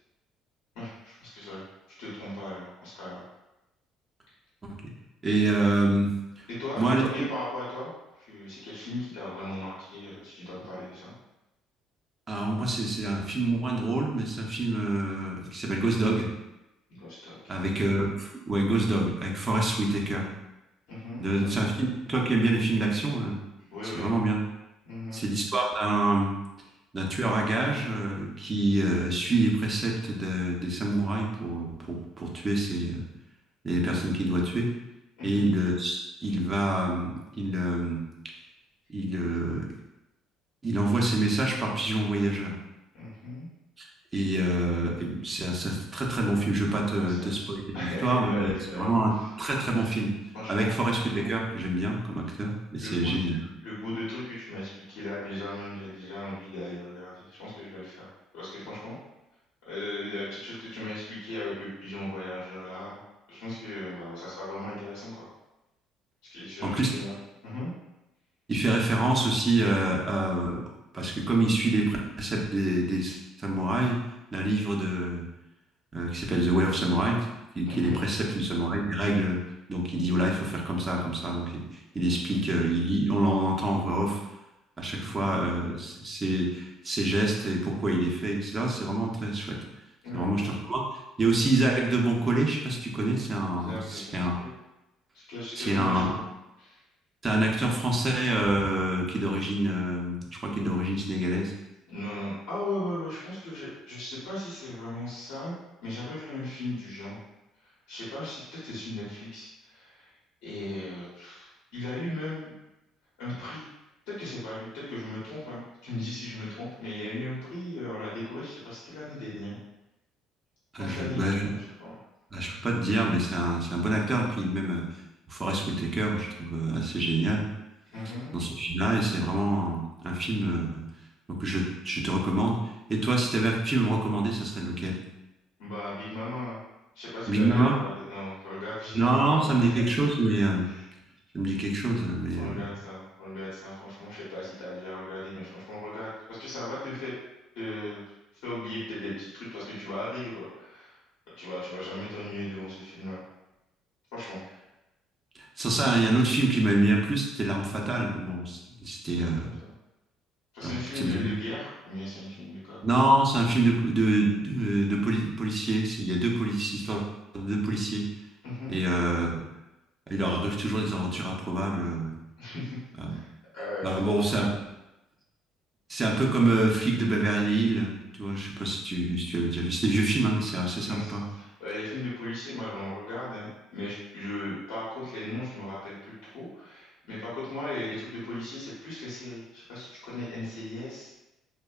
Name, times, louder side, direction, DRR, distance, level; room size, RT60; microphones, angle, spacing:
voice 1, 0.7-1.6 1.9-3.2 6.5-11.1 17.0-17.6 20.9-21.3 23.7-24.1 24.9-25.2 35.2-35.5 42.9-43.5 46.9-47.5 47.7-49.3 50.3-50.7 52.8-53.1 53.6-58.1 58.3-59.0 59.7-63.0 63.3-65.3 66.3-67.1 67.4-67.7 77.7-78.0 85.0-85.3 90.0-90.3 93.6-94.5 95.1-96.2 96.6-96.8 101.9-105.5 105.8-107.2 107.6-110.1 110.4-112.5 113.2-113.7 114.1-119.6 120.8-122.0 127.9-128.3 135.6-136.6 136.9-139.8 140.7-140.8 142.4-147.1 147.5-148.0 148.4-151.0 151.3-153.2 154.1-154.4 159.0-159.7 160.5-162.8 168.4-168.7 172.4-172.8 173.1-173.3 173.5-173.9 180.9-191.1, left 1 dB, 80° left, -7 dB, 0.8 m, -37 dB
voice 2, 5.2-6.1 6.8-7.0 12.3-16.3 17.5-20.3 21.2-23.4 23.8-24.4 25.1-26.3 26.9-33.0 33.6-34.7 35.2-38.1 38.9-39.7 40.6-42.6 43.8-43.9 44.1-49.1 49.4-50.2 50.5-53.4 66.6-66.9 68.5-70.6 70.9-74.0 74.3-75.2 75.9-77.3 77.5-79.4 79.7-81.6 81.9-84.2 84.8-89.6 90.1-94.4 95.6-96.2 97.2-101.5 120.7-121.5 122.3-124.9 125.3-127.5 128.3-130.9 131.3-135.0 137.3-137.8 138.9-140.7 141.3-142.6 155.6-159.5 160.6-161.3 162.8-167.0 167.3-168.0 168.7-169.4 170.1-172.2 173.0-173.1 173.8-174.7 175.9-181.2, right 1 dB, 30° right, -1 dB, 0.6 m, -27 dB
2.7 x 2.1 x 2.3 m, 0.96 s
supercardioid pair, 75°, 0 cm